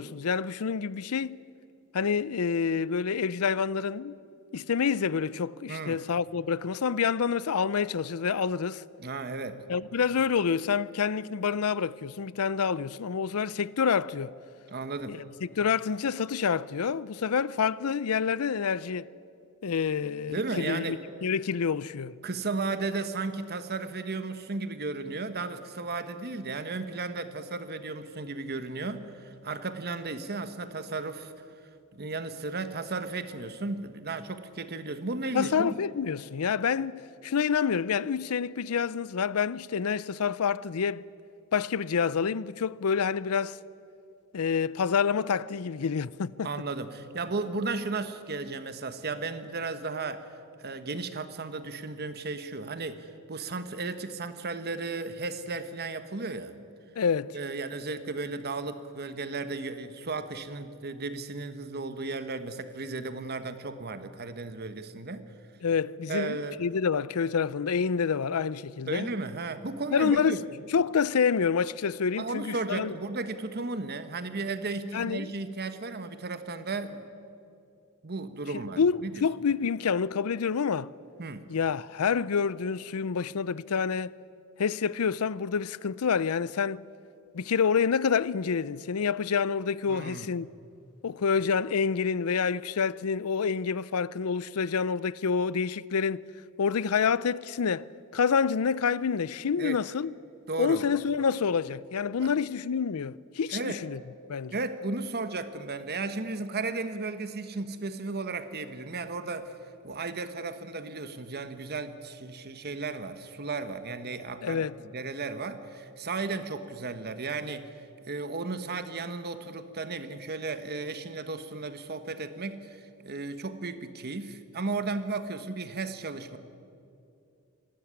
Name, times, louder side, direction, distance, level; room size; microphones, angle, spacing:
voice 1, 0.0-1.4 1.9-4.1 4.5-8.8 9.7-14.3 15.1-19.1 19.6-21.0 21.2-22.1 35.3-41.0 41.5-43.6 44.3-46.5 57.0-57.4 65.6-69.1 69.9-72.9 74.9-75.3 78.8-80.9 81.5-84.1 84.6-86.8 87.3-90.5 91.0-96.2 96.6-97.8 98.1-100.1 100.6-104.0 104.3-104.5 114.4-114.7, left 6 dB, 75° left, 0.5 m, -27 dB
voice 2, 5.7-6.0 9.0-9.6 14.7-15.2 20.3-21.0 22.2-31.3 31.9-35.7 46.4-50.3 50.6-56.6 57.3-65.3 66.1-66.6 68.9-70.6 72.2-77.0 78.0-79.2 81.2-81.4 89.9-90.3 99.6-99.8 100.5-100.8 102.2-102.3 103.5-103.8 104.5-109.5 109.8-117.7 118.1-126.4, right 3 dB, 45° right, 1.3 m, -34 dB
25.5 x 13.0 x 9.7 m
head